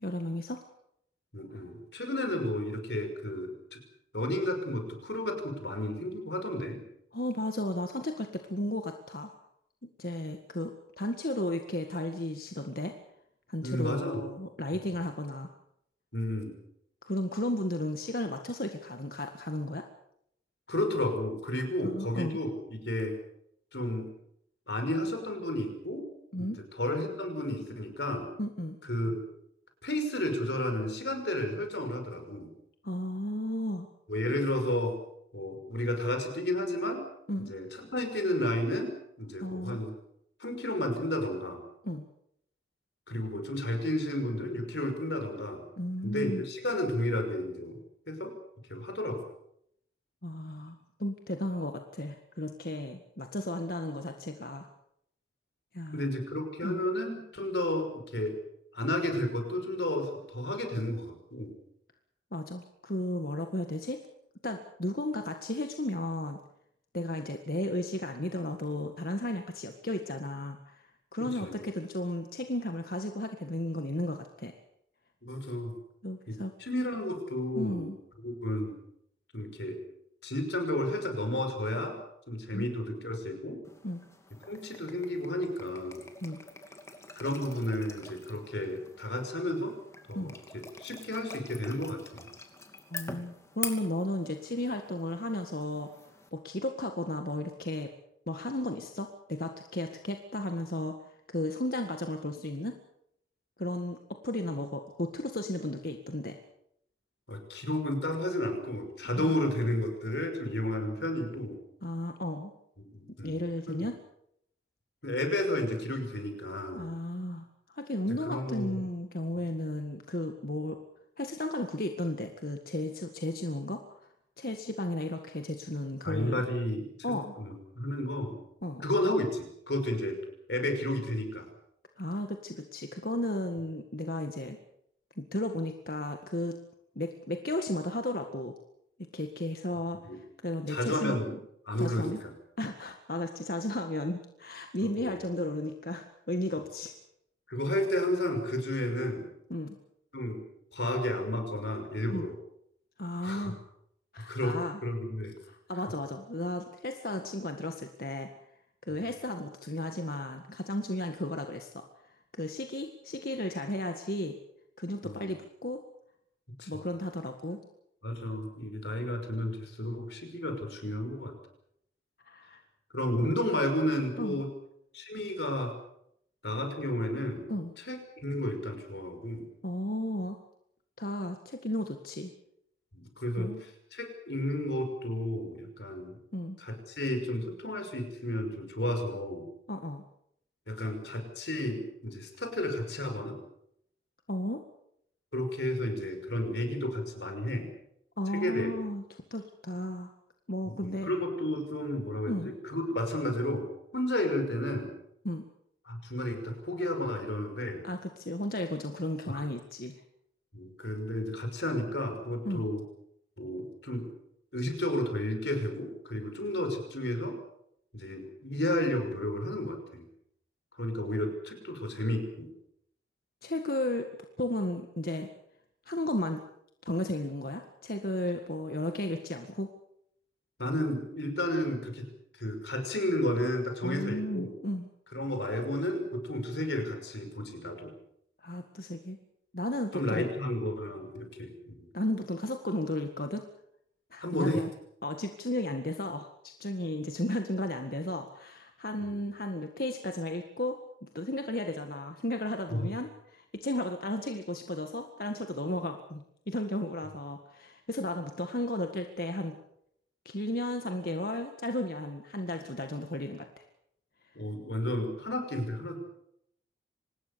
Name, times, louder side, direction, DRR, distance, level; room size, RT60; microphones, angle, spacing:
voice 1, 0.0-0.7 1.5-1.6 7.1-9.4 9.8-13.0 13.5-15.5 17.0-19.9 21.8-22.4 26.3-26.6 28.4-28.8 32.8-33.9 37.3-37.5 39.4-39.8 41.8-42.1 45.8-46.4 50.2-54.7 55.7-56.0 56.6-56.8 62.3-64.0 64.4-66.4 66.9-74.6 76.0-76.5 77.6-78.0 82.5-82.7 83.8-84.1 86.2-86.4 90.2-90.4 92.9-95.9 96.3-97.9 98.3-102.8 103.6-106.4 109.2-109.3 111.8-112.5 113.1-114.0 116.7-120.8 121.2-123.8 124.4-126.4 127.0-127.4 128.6-128.8 132.0-134.6 135.2-136.6 137.0-138.5 139.1-141.4 141.8-142.3 142.6-146.9 149.5-149.8 152.1-152.3 153.0-153.6 154.1-154.8 155.5-158.3 158.8-161.9 162.3-164.4 164.8-165.8 166.7-167.6 172.3-172.6 173.1-173.2 174.2-174.4 177.5-177.7 179.6-180.4 181.0-182.3 183.4-183.6 186.3-186.6 189.7-190.0 194.3-194.6 198.2-200.1 200.5-201.1 202.3-202.5 205.2-205.5 207.8-210.0 212.5-212.6 223.4-224.1 224.4-225.3 225.9-226.4 226.9-229.7 233.8-234.9 238.4-239.2 239.5-240.3 241.9-243.4 244.1-244.7 245.0-259.6 260.3-263.6, left 1 dB, 55° left, 5 dB, 1.8 m, -34 dB
voice 2, 1.3-3.8 4.1-6.8 13.6-14.2 14.7-14.8 16.1-16.5 20.7-23.1 23.7-24.1 24.7-26.1 26.3-26.5 26.8-28.3 28.8-29.2 29.8-32.5 34.1-34.9 35.3-37.0 37.5-39.9 40.4-41.6 43.1-45.6 46.0-47.8 48.1-48.3 48.7-49.2 55.9-58.4 58.7-61.5 71.2-71.6 75.2-75.7 76.3-77.9 78.2-78.7 79.3-79.8 80.2-82.0 82.3-83.6 84.5-86.0 87.2-89.8 90.1-92.3 107.3-111.6 112.9-113.4 113.7-113.9 115.0-116.8 118.2-118.8 126.0-128.3 128.8-130.2 130.5-131.5 140.0-140.2 140.7-141.3 141.7-142.1 144.8-145.2 147.5-149.2 150.1-150.4 150.7-152.3 153.2-153.5 154.2-155.3 155.9-156.0 158.9-159.1 165.0-165.3 166.6-166.7 168.0-171.3 172.9-174.5 174.9-175.7 176.4-177.5 177.9-179.5 182.9-183.5 183.9-186.1 186.6-189.5 190.7-193.4 195.3-197.7 198.3-198.7 200.7-203.6 203.9-204.9 205.8-207.8 209.3-209.4 210.5-212.8 213.4-214.1 214.5-217.4 217.9-220.0 220.8-222.5 230.6-232.1 232.4-234.5 235.1-237.9 239.9-241.7 244.2-244.6 249.0-249.2 252.7-252.9 264.4-266.0, left 1 dB, 80° left, 7 dB, 5.9 m, -32 dB
sound 1, 83.6-96.3, left 4 dB, 15° left, 2.7 m, -46 dB
25.5 x 20.0 x 7.0 m, 0.72 s
head